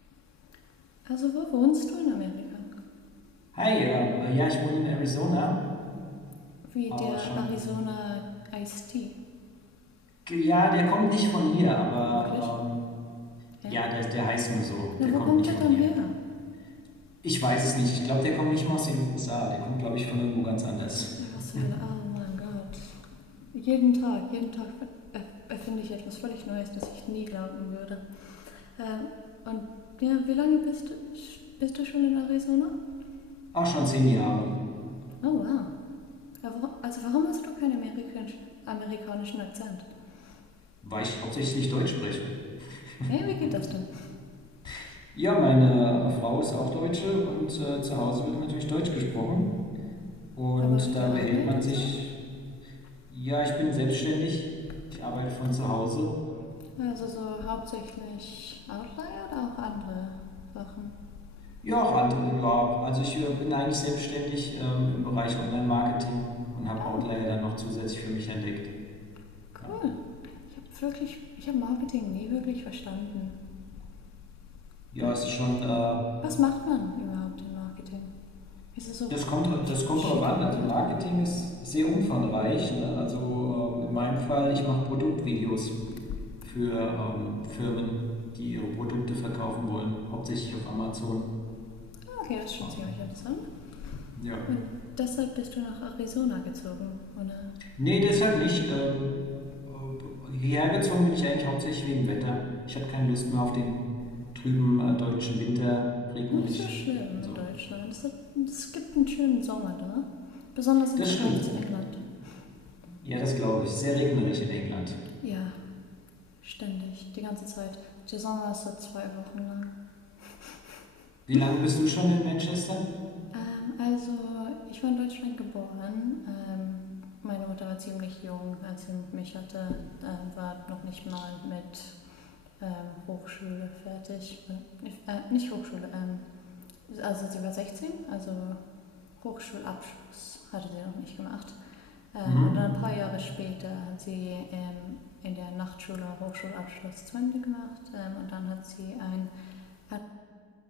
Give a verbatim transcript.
Also wo wohnst du in Amerika? Hi, äh, ja, ich wohne in Arizona. Wie der Aber schon. Arizona Iced Tea. Ja, der kommt nicht von hier, Wirklich? aber ähm, Ja. ja, der, der heißt nur so. Na, Der wo kommt kommt nicht der von dann hier. her? Ich weiß es nicht. Ich glaube, der kommt nicht mal aus den U S A. Der kommt, glaube ich, von irgendwo ganz anders. Was für ein, oh mein Gott. Jeden Tag, jeden Tag er- erfinde ich etwas völlig Neues, das ich nie glauben würde. Ähm, und ja, wie lange bist du, bist du schon in Arizona? Auch schon zehn Jahre. Oh wow. Ja, wa- Also warum hast du keinen amerikanischen, amerikanischen Akzent? Weil ich hauptsächlich Deutsch spreche. Hey, wie geht das denn? Ja, meine Frau ist auch Deutsche und äh, zu Hause wird natürlich Deutsch gesprochen. Aber Und mit da der behält Arbeit man und so? sich, ja, ich bin selbstständig, ich arbeite von zu Hause. Also so hauptsächlich Outlier oder auch andere Sachen? Ja, auch andere, ja. Also ich äh, bin eigentlich selbstständig ähm, im Bereich Online-Marketing und habe Oh, Outlier dann noch zusätzlich für mich entdeckt. Ja. cool. Ich habe wirklich, ich habe Marketing nie wirklich verstanden. Ja, es ist schon, äh, Was macht man überhaupt in Marketing? Ist es so das kommt, das kommt darauf an. Also strukturiert? Marketing ist sehr umfangreich. Ne? Also ähm, in meinem Fall, ich mache Produktvideos für ähm, Firmen, die ihre Produkte verkaufen wollen, hauptsächlich auf Amazon. Ah, okay, das ist schon ziemlich interessant. Ja. Und deshalb bist du nach Arizona gezogen, oder? Nee, deshalb nicht. Ähm, äh, hierher gezogen bin ich eigentlich hauptsächlich wegen Wetter. Ich hatte keine Lust mehr auf den trüben äh, deutschen Winter, Nicht so regnerisch schlimm und in so. Deutschland. Es, hat, es gibt einen schönen Sommer da, besonders im Das Vergleich stimmt. zu England. Ja, das glaube ich. Sehr regnerisch in England. Ja, ständig, die ganze Zeit. Der Sommer ist so zwei Wochen lang. Wie lange bist du schon in Manchester? Ähm, also, ich war in Deutschland geboren. Ähm, meine Mutter war ziemlich jung, als sie mich hatte. Ähm, war noch nicht mal mit ähm, Hochschule fertig. Äh, nicht Hochschule, ähm, also sie war sechzehn, also Hochschulabschluss hatte sie noch nicht gemacht. Ähm, und dann ein paar Jahre später hat sie ähm, in der Nachtschule Hochschulabschluss zu Ende gemacht. Ähm, und dann hat sie ein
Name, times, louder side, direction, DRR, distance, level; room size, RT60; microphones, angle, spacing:
voice 1, 1.1-2.7 6.7-8.3 8.5-9.1 12.1-12.5 13.6-13.8 15.0-16.2 21.2-23.0 23.5-29.1 29.5-29.7 30.0-32.8 35.2-35.7 36.4-38.4 38.7-39.8 43.1-44.1 50.6-52.0 56.8-60.2 60.5-61.0 66.8-67.1 69.7-70.0 70.7-73.4 75.0-75.2 76.2-78.1 78.8-79.2 79.9-80.9 85.9-86.0 92.1-93.5 93.8-94.0 94.4-94.7 95.0-97.5 106.3-110.1 110.6-111.9 112.2-112.4 115.2-115.6 116.4-117.8 118.1-119.7 120.2-120.8 121.3-121.6 123.3-126.8 127.2-131.9 132.6-136.2 136.9-138.6 139.2-141.4 141.8-141.9 142.1-145.0 145.2-149.5 149.9-150.0, left 8 dB, 65° left, 5 dB, 0.6 m, -32 dB
voice 2, 3.5-5.6 6.9-7.5 10.3-12.8 13.7-15.3 15.6-15.7 17.2-21.1 21.5-21.7 33.5-34.5 40.8-42.3 42.6-43.1 43.4-43.5 44.6-49.5 50.4-52.1 52.6-52.7 53.1-54.5 54.9-56.1 61.6-66.3 66.5-68.6 69.6-69.7 74.9-76.0 79.1-85.7 86.4-88.0 88.3-91.3 92.6-92.8 94.2-94.4 97.8-99.1 99.7-102.4 102.7-103.7 104.3-106.7 107.3-107.4 111.0-111.4 112.8-115.0 121.3-122.9 142.2-142.5, left 1 dB, 15° left, 0 dB, 2.0 m, -27 dB
7.9 x 6.8 x 6.5 m, 2.2 s
cardioid pair, 90°, 30 cm